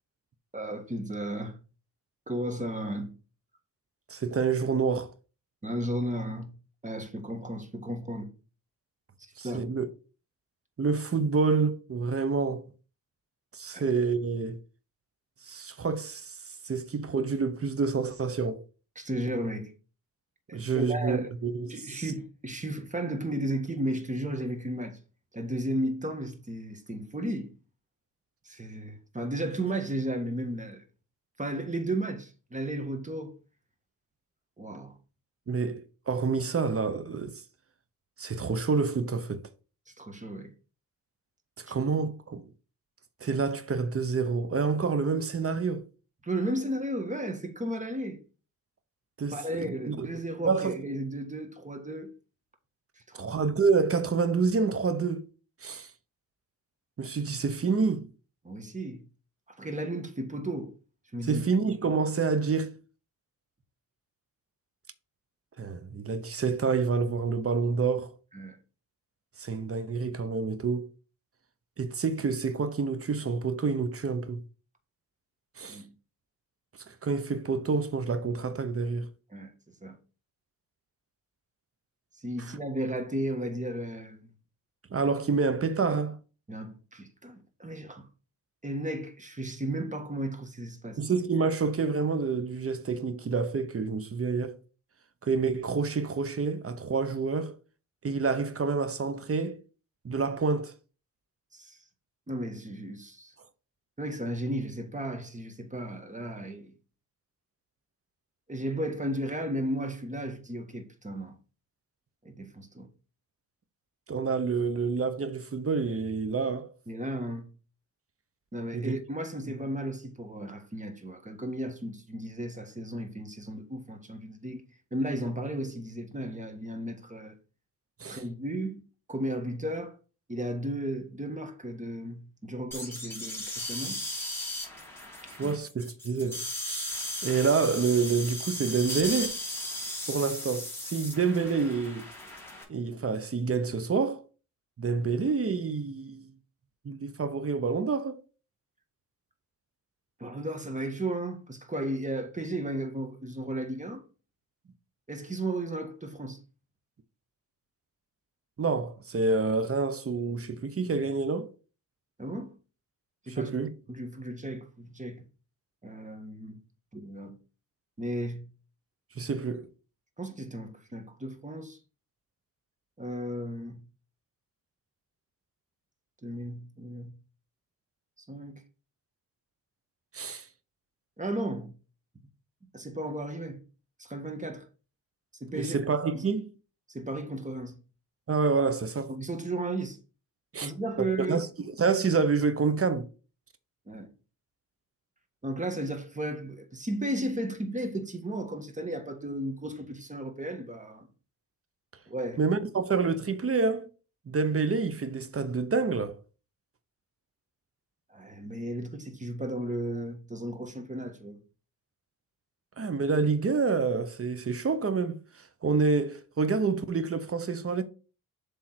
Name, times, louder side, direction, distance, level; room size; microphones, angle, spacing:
voice 1, 0.5-1.6 2.3-3.2 5.6-6.5 6.8-8.3 9.4-9.7 13.7-13.8 18.9-19.7 20.5-21.3 21.7-25.0 25.3-27.5 28.4-30.8 31.4-33.3 34.6-35.0 40.0-40.5 46.2-48.2 49.3-52.1 53.1-53.3 58.4-59.1 59.5-60.7 61.1-61.4 68.3-68.6 75.7-75.8 79.3-79.5 79.8-80.0 82.2-84.3 86.5-88.1 88.6-91.0 101.5-101.8 102.3-103.3 104.0-106.7 108.5-111.4 112.2-112.9 116.9-117.5 118.5-124.6 124.9-127.4 128.1-128.8 129.1-130.0 130.3-134.0 135.4-135.6 150.2-154.0 155.1-156.4 162.2-162.5 163.3-163.6 163.9-165.2 165.8-166.6 166.9-167.4 168.0-168.5 170.2-171.8 173.0-173.8 176.2-177.1 178.3-178.6 181.2-181.8 182.7-183.6 184.0-184.6 185.4-185.8 186.1-186.2 186.9-187.8 189.1-190.0 190.6-191.4 193.9-194.1 195.4-201.1 202.1-202.4 208.1-211.4, right 1 dB, 20° right, 1.5 m, -34 dB
voice 2, 4.1-5.1 9.4-9.9 10.8-12.7 13.5-14.6 15.4-16.4 16.6-18.6 20.5-22.1 35.5-37.4 38.2-39.4 41.6-42.5 43.2-45.9 49.2-50.1 50.4-50.8 53.2-55.3 55.6-55.9 57.0-58.1 61.3-62.8 65.6-68.1 69.4-70.9 71.8-74.4 75.6-75.8 76.9-79.1 84.9-86.2 91.0-94.6 95.2-97.6 98.0-99.6 100.0-100.7 114.1-116.7 118.7-118.9 128.0-128.2 135.4-136.9 137.2-139.4 140.1-142.1 142.7-144.2 144.8-146.2 146.8-148.2 158.6-161.5 163.3-163.7 169.2-169.7 180.1-180.4 185.5-186.5 188.3-189.1 190.5-190.7 191.3-193.1 202.4-203.9 204.3-206.2 212.8-215.2 215.6-217.8, right 4 dB, 40° right, 0.9 m, -28 dB
sound 1, 132.7-142.6, left 1 dB, 5° left, 2.8 m, -36 dB
7.4 x 3.6 x 4.5 m
cardioid pair, 85°, 36 cm